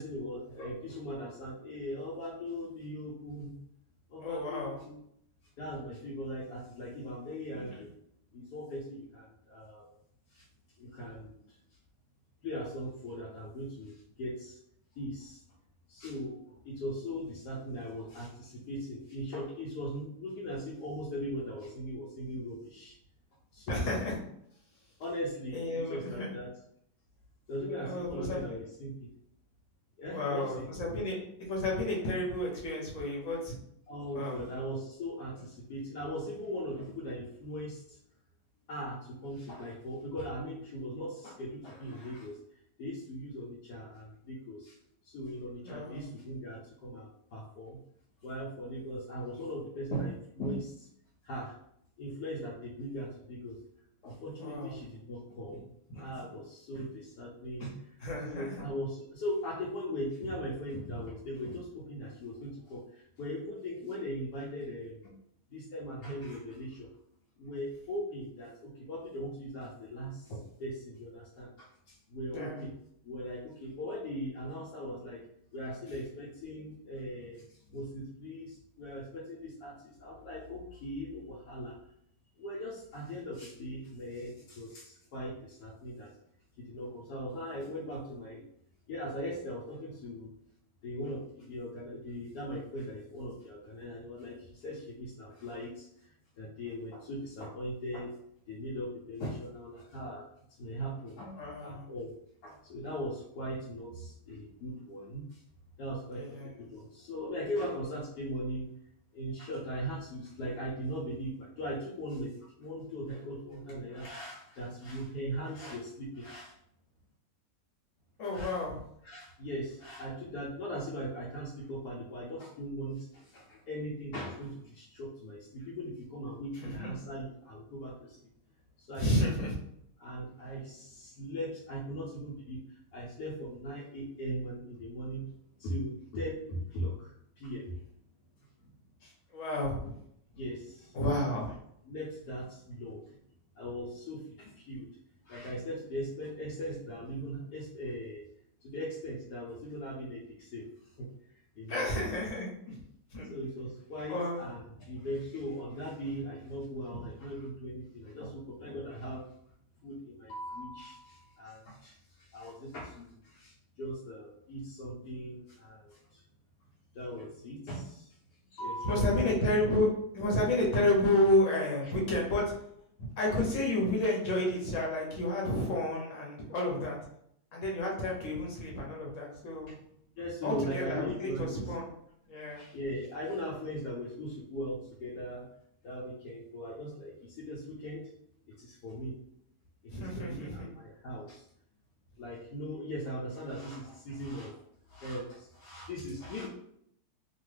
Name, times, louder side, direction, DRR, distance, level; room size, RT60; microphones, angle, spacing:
voice 1, 0.0-3.6 4.1-5.0 5.6-7.9 8.3-9.9 10.3-10.5 10.8-11.6 12.4-14.6 15.0-15.4 15.9-16.4 16.6-23.0 23.5-23.9 25.0-26.5 27.5-29.1 30.0-30.7 33.9-38.0 38.7-42.4 42.8-44.8 45.0-47.8 48.2-50.9 51.2-51.6 52.0-53.6 54.0-65.1 65.5-66.9 67.4-72.7 73.0-75.2 75.5-81.8 82.4-86.1 86.6-88.4 88.9-90.3 90.8-98.1 98.5-100.3 100.6-102.1 102.4-105.4 105.8-108.7 109.1-116.5 118.3-118.5 119.0-128.2 128.8-129.1 130.0-135.3 135.6-137.7 140.3-141.0 141.9-143.2 143.6-144.9 145.2-148.2 148.6-151.8 153.3-159.3 159.8-166.2 166.9-168.2 168.6-169.2 179.7-179.8 180.2-181.6 182.5-185.5 185.8-188.1 188.6-189.1 189.8-191.4 192.2-194.6 194.9-196.5, equal, 90° left, -5 dB, 1.2 m, -39 dB
voice 2, 4.2-4.7 7.5-7.8 23.7-24.2 25.5-26.3 27.8-28.4 30.1-33.6 34.1-34.4 45.6-46.1 54.4-54.8 58.0-58.6 72.3-72.7 101.4-101.9 106.1-106.5 118.2-118.8 126.5-126.9 129.0-129.6 139.0-139.8 140.9-141.5 151.7-152.8 153.1-153.3 154.1-154.4 168.5-169.9 170.1-172.4 173.2-177.0 177.5-179.7 180.4-181.9 182.3-182.6 189.9-190.7, left 1 dB, 60° left, -2 dB, 1.0 m, -31 dB
2.8 x 2.3 x 3.1 m, 0.72 s
omnidirectional pair, 1.7 m